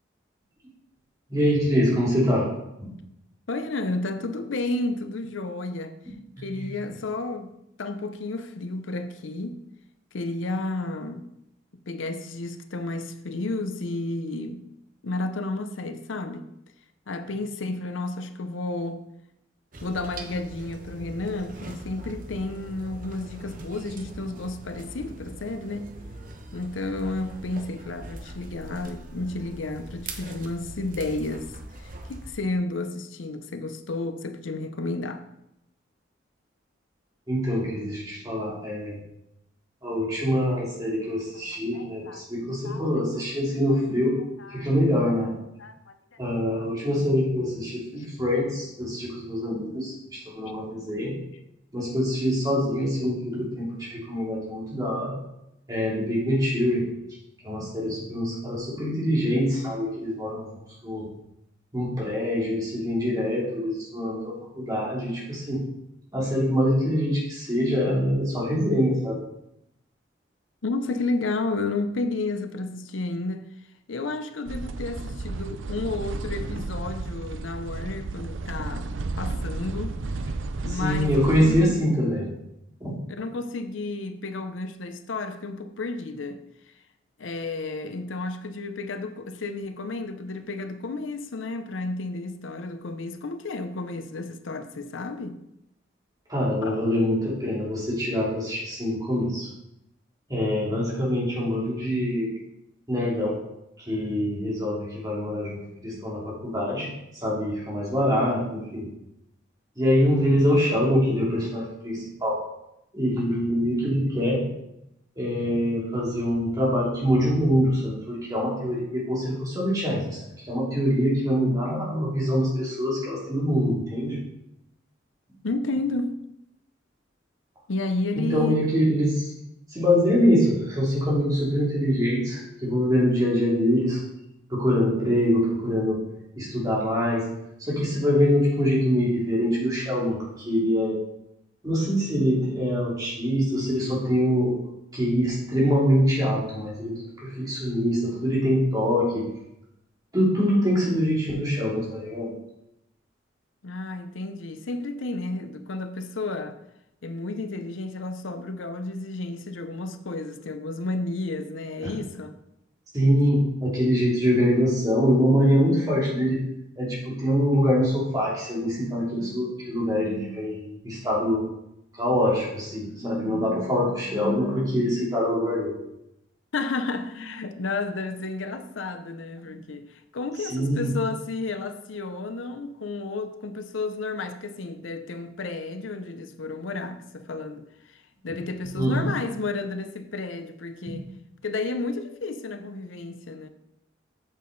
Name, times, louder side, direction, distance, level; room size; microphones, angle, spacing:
voice 1, 1.3-2.5 2.8-2.9 6.6-6.7 37.3-39.0 39.8-44.2 44.5-45.3 46.2-51.2 51.7-55.2 55.7-56.8 57.4-60.5 60.8-61.1 61.7-65.6 66.1-69.2 80.7-82.3 82.8-83.0 96.3-99.5 100.3-102.3 102.9-103.4 103.9-106.9 107.2-108.9 109.8-112.4 112.9-114.5 115.2-124.2 128.2-129.3 129.7-134.0 134.5-136.0 136.4-137.2 137.6-141.0 141.6-144.6 144.9-149.3 150.1-152.3 161.8-161.9 162.9-166.4 166.8-171.5 171.9-175.7 180.4-180.9 188.8-189.1 190.9-191.0, equal, 20° right, 2.8 m, -24 dB
voice 2, 3.5-6.0 6.4-7.5 7.8-9.6 10.1-11.3 11.7-14.6 15.0-16.5 17.1-19.0 19.8-26.0 26.5-31.5 31.8-35.2 41.3-41.5 41.7-42.2 42.6-42.9 44.4-44.7 45.6-45.9 46.5-46.7 48.0-48.1 70.6-73.5 73.9-78.9 79.2-80.0 80.6-81.8 83.2-86.4 87.2-95.4 96.6-97.0 125.4-126.2 127.7-128.6 153.6-156.6 157.0-162.3 176.5-187.7 187.9-191.1 191.4-193.5, left 2 dB, 85° left, 0.7 m, -32 dB
sound 1, 19.7-32.3, right 2 dB, 45° right, 0.9 m, -41 dB
sound 2, 74.5-81.6, right 3 dB, 85° right, 0.6 m, -32 dB
8.1 x 6.8 x 3.9 m
head